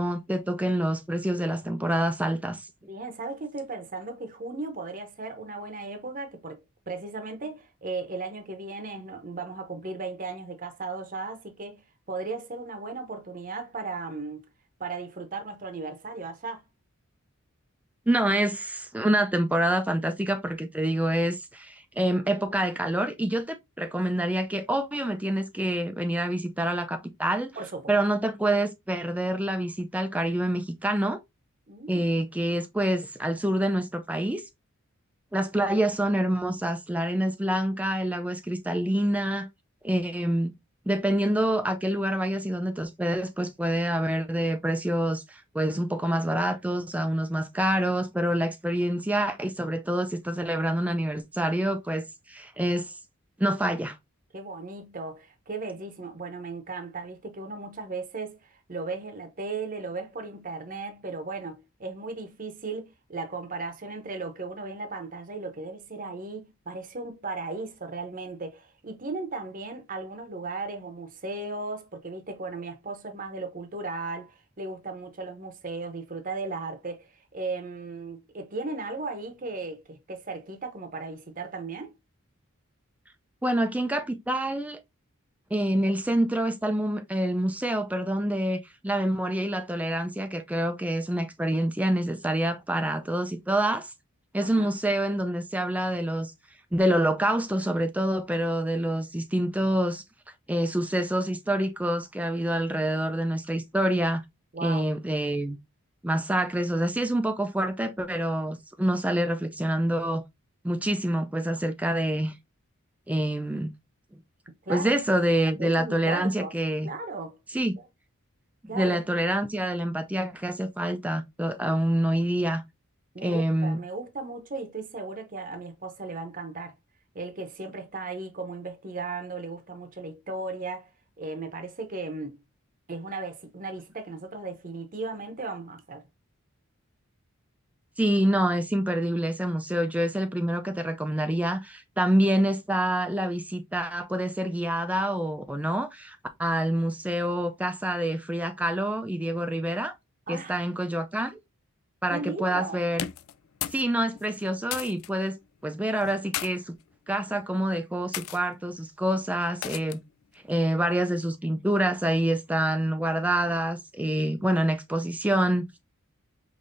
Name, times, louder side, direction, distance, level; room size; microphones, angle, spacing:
voice 1, 0.0-2.7 18.1-27.5 27.9-31.2 31.9-34.4 35.3-39.5 39.8-40.5 40.9-53.0 53.4-54.0 83.4-84.8 85.5-93.9 94.3-96.3 96.7-100.0 100.5-104.2 104.6-105.6 106.0-110.2 110.6-112.4 113.1-113.7 114.7-116.9 117.5-117.7 118.7-122.6 123.2-123.8 138.0-150.0 150.3-151.4 152.0-153.1 153.7-155.4 155.6-156.7 157.1-160.0 160.5-165.7, right 1 dB, 5° right, 0.4 m, -27 dB
voice 2, 2.9-11.8 12.1-14.4 14.8-16.6 27.5-28.0 31.7-32.2 54.3-81.9 94.4-94.7 104.5-104.9 114.7-114.9 115.6-116.5 116.8-117.3 117.8-117.9 118.7-119.0 123.1-126.7 127.1-130.9 131.2-132.4 132.9-136.0 150.3-150.5 152.1-152.8, right 3 dB, 40° right, 0.8 m, -36 dB
sound 1, 152.9-153.9 154.1-155.1 156.0-156.5 157.3-157.5 158.1-158.4 159.6-160.1, left 12 dB, 75° left, 0.3 m, -35 dB
5.3 x 3.1 x 2.5 m
head